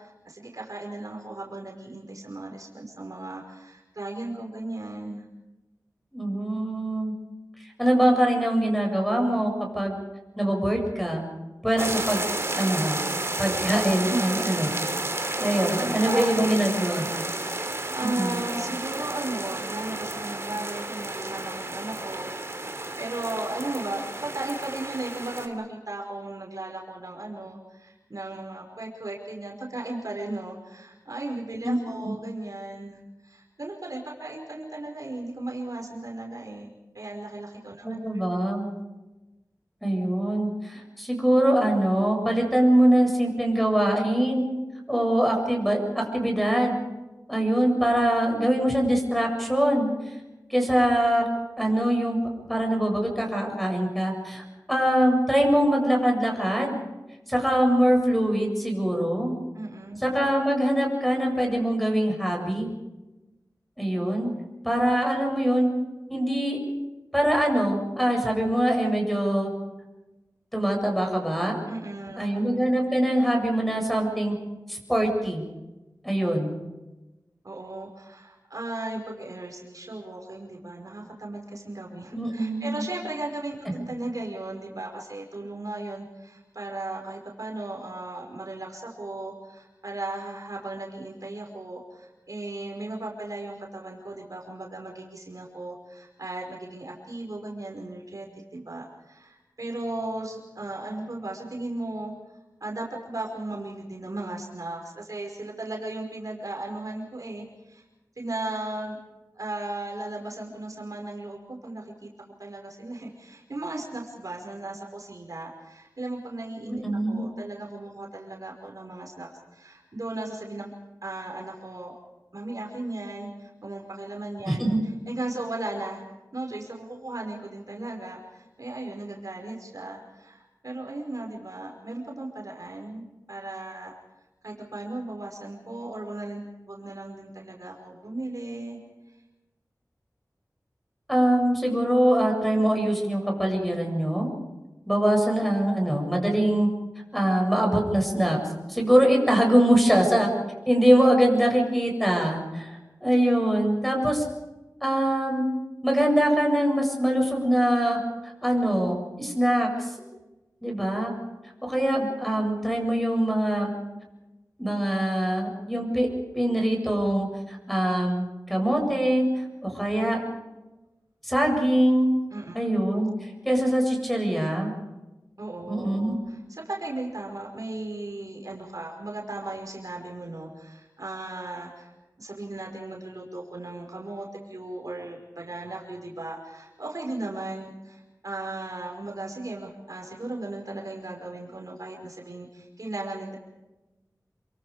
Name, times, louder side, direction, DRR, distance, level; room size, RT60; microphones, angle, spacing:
voice 1, 0.0-5.2 14.0-14.2 14.8-15.3 15.8-16.7 17.9-38.2 59.5-60.0 71.7-72.4 77.4-102.1 102.6-107.8 108.2-109.0 109.4-112.1 112.4-116.8 117.1-120.7 121.0-121.9 122.3-124.7 125.1-126.0 126.3-133.9 134.4-138.8 172.3-172.6 175.4-181.9 182.2-193.4, right 2 dB, 60° right, 0 dB, 5.3 m, -36 dB
voice 2, 6.1-7.1 7.8-10.0 10.4-11.3 11.6-12.2 12.5-13.0 13.4-14.7 15.1-17.1 18.0-18.4 31.6-32.1 37.8-38.7 39.8-44.5 44.9-46.8 47.3-49.9 50.5-51.3 51.6-52.2 52.5-56.8 57.3-59.3 60.0-62.7 63.8-64.3 64.6-65.7 66.1-66.6 67.1-69.5 70.5-71.6 72.2-74.3 74.7-75.4 76.0-76.5 82.1-82.8 116.7-117.2 124.5-124.8 141.1-144.3 144.9-146.7 147.1-148.4 148.7-150.3 150.7-154.2 154.8-155.4 155.8-158.0 158.4-159.7 160.6-161.1 161.6-163.7 164.6-166.1 166.3-169.3 169.6-170.2 171.2-172.1 172.5-174.7 175.7-176.1, right 1 dB, ahead, 1 dB, 7.6 m, -23 dB
sound 1, 11.8-25.5, right 2 dB, 40° right, 2.9 m, -31 dB
29.0 x 23.0 x 5.1 m, 1.1 s
wide cardioid pair, 55°, 7 cm